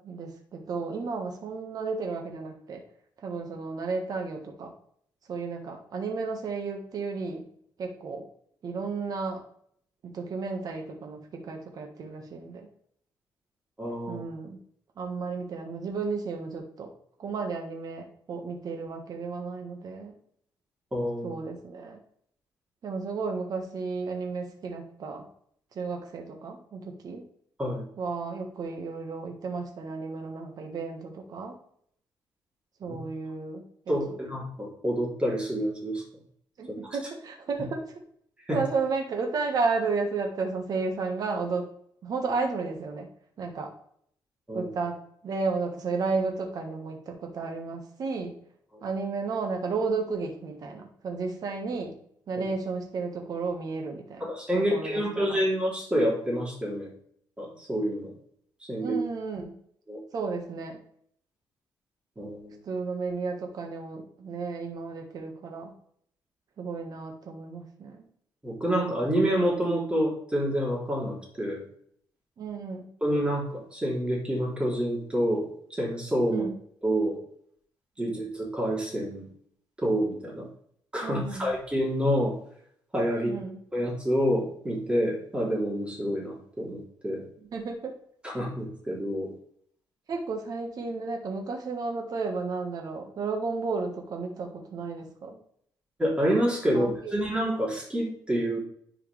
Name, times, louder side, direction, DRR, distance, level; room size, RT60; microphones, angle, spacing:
voice 1, 0.0-2.8 3.2-4.7 5.3-7.4 7.8-8.3 8.6-9.4 10.0-12.7 14.1-14.6 15.0-16.9 17.2-20.1 21.2-22.0 22.8-25.2 25.7-27.2 28.0-31.6 32.8-34.2 36.6-37.9 38.5-41.7 42.0-43.1 43.4-43.7 44.5-48.3 48.8-52.0 52.3-54.3 54.5-55.0 55.3-55.4 58.8-59.5 60.1-60.8 62.6-65.7 66.6-68.0 72.4-72.9 76.3-76.6 78.1-78.2 81.0-81.5 83.2-83.6 87.5-87.9 90.1-95.4 96.7-97.1, right 4 dB, 55° right, 3 dB, 1.4 m, -33 dB
voice 2, 13.8-14.2 20.9-21.4 27.6-27.8 32.8-33.0 33.9-36.0 36.8-37.0 38.5-38.6 44.5-44.7 54.2-56.9 57.4-58.1 58.7-59.0 59.9-60.0 62.2-62.6 68.4-71.6 73.0-76.4 76.8-77.2 78.0-79.2 79.8-80.5 80.9-82.3 82.9-83.4 83.7-87.3 88.2-89.3 96.0-98.6, equal, 15° right, -3 dB, 3.1 m, -28 dB
10.0 x 4.9 x 3.3 m, 0.63 s
cardioid pair, 135°, 8 cm